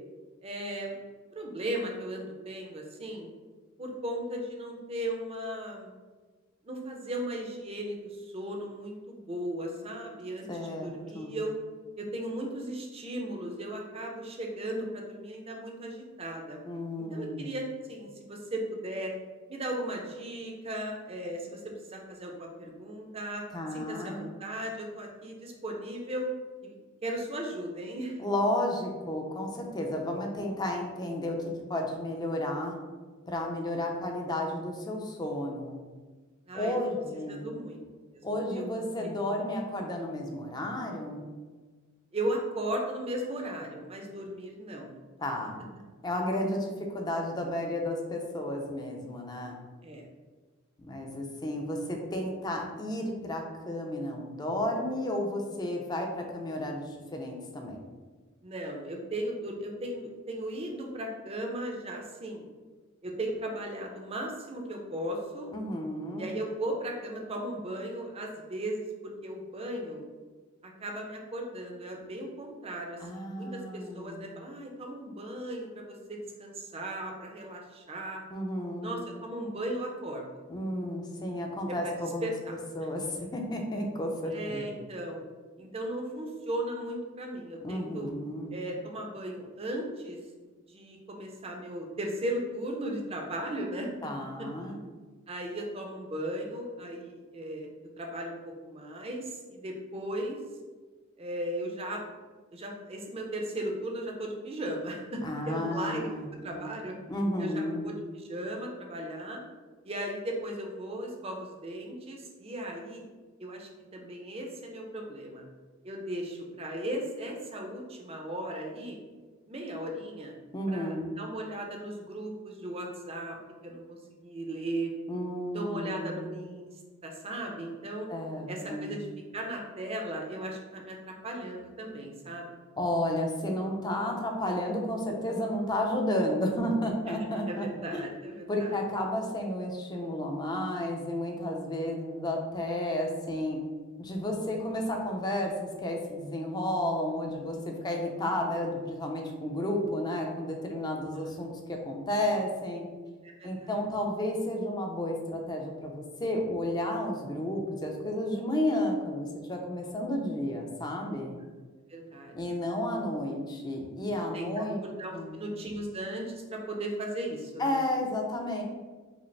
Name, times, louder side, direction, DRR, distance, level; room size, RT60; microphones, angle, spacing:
voice 1, 0.4-0.9 1.3-3.3 3.8-5.9 6.6-8.0 8.3-11.6 12.0-16.6 17.1-19.1 19.5-21.6 21.9-23.4 23.7-26.3 26.6-26.7 27.0-28.2 36.5-36.8 37.3-37.8 38.3-38.7 39.0-39.1 42.1-45.0 49.8-50.1 58.4-62.5 63.0-65.5 66.2-68.8 69.2-70.0 70.8-78.2 78.8-80.4 81.7-81.9 82.2-82.6 84.3-85.2 85.6-88.1 88.5-90.2 90.7-93.9 95.3-97.7 98.0-98.4 98.6-100.4 101.2-102.1 102.5-107.0 107.4-109.4 109.8-113.1 113.4-115.4 115.8-119.0 119.5-120.3 120.7-123.4 123.6-124.0 124.2-124.9 125.5-126.7 127.0-128.1 128.5-129.1 129.3-132.5 137.5-138.8 147.9-148.1 151.1-151.3 153.2-153.8 159.9-160.3 161.9-162.4 164.3-167.8, right 1 dB, 30° right, 1 dB, 0.5 m, -37 dB
voice 2, 10.5-10.9 11.2-11.4 16.6-17.6 23.5-24.3 28.2-31.4 31.7-32.8 33.3-35.8 36.5-37.5 38.2-41.3 45.2-45.6 46.0-49.6 50.8-57.8 65.5-66.3 73.0-74.3 78.3-78.9 80.5-82.3 82.7-84.7 87.6-88.5 94.0-94.8 105.2-106.8 107.1-107.9 120.5-121.1 125.1-126.2 128.1-129.0 132.8-138.1 138.5-143.6 144.0-152.8 153.4-161.4 162.3-164.8 165.1-165.4 167.6-168.6, left 1 dB, 20° left, 1 dB, 0.5 m, -32 dB
4.9 x 2.0 x 3.2 m, 1.3 s
head